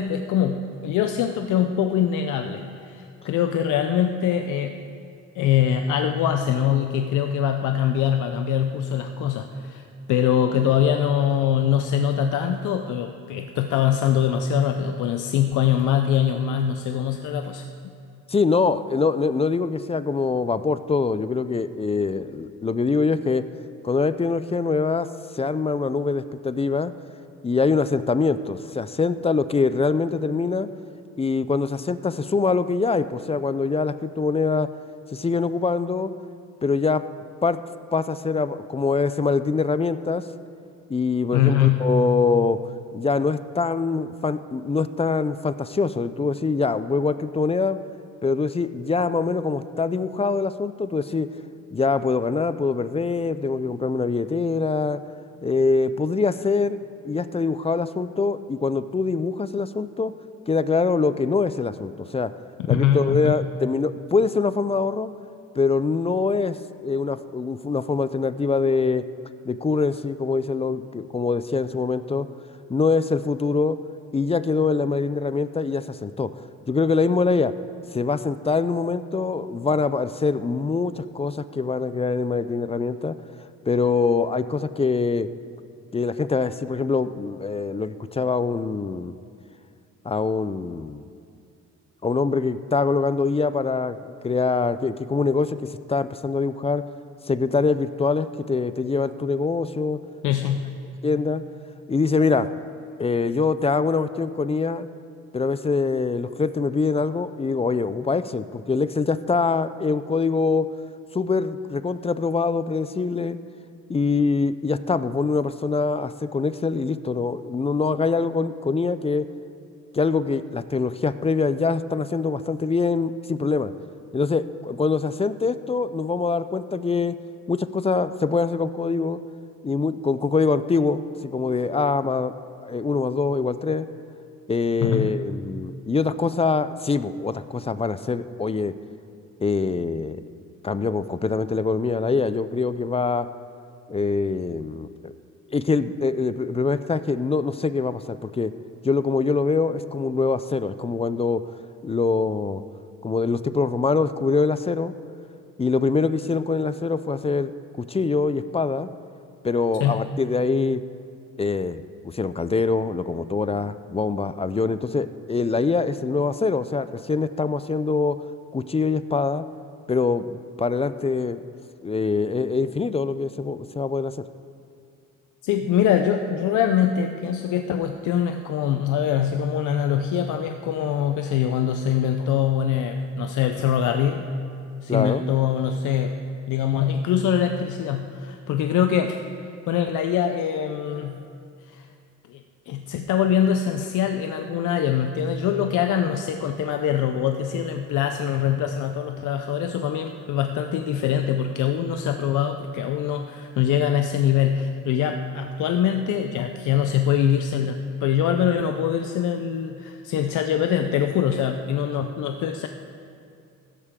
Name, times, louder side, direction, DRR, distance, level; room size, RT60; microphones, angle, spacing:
voice 1, 0.0-4.7 5.4-17.6 41.3-41.9 62.7-63.3 100.2-100.6 134.8-135.2 159.8-160.1 175.4-184.3 184.8-186.2 186.5-189.2 189.7-191.3 191.7-191.9 192.3-212.7, left 9 dB, 80° left, 6 dB, 0.7 m, -23 dB
voice 2, 18.3-23.4 23.8-25.1 25.3-26.9 27.4-30.7 31.2-34.7 35.1-36.1 36.6-37.0 37.4-37.6 37.9-40.2 40.9-42.6 42.9-47.8 48.2-51.3 51.7-55.0 55.4-56.8 57.0-60.1 60.5-62.3 62.7-65.1 65.6-69.0 69.4-72.3 72.7-73.8 74.1-76.3 76.7-77.5 77.9-83.2 83.7-85.3 85.9-89.1 90.0-91.0 92.0-96.8 97.3-100.0 101.0-101.4 101.9-102.5 103.0-104.9 105.3-110.7 111.1-113.4 113.9-119.3 119.9-123.7 124.1-127.2 127.5-129.2 129.6-132.3 132.6-133.9 134.5-138.7 139.4-140.2 140.6-143.3 143.9-145.1 145.5-148.5 148.8-151.4 151.8-152.6 153.0-154.9 155.6-157.5 157.8-158.9 159.4-160.8 161.4-168.2 168.5-169.5 169.9-171.4 171.8-174.2 184.9-185.2, left 4 dB, 20° left, 14 dB, 0.4 m, -24 dB
15.5 x 13.5 x 3.7 m, 2.4 s
cardioid pair, 90°, 30 cm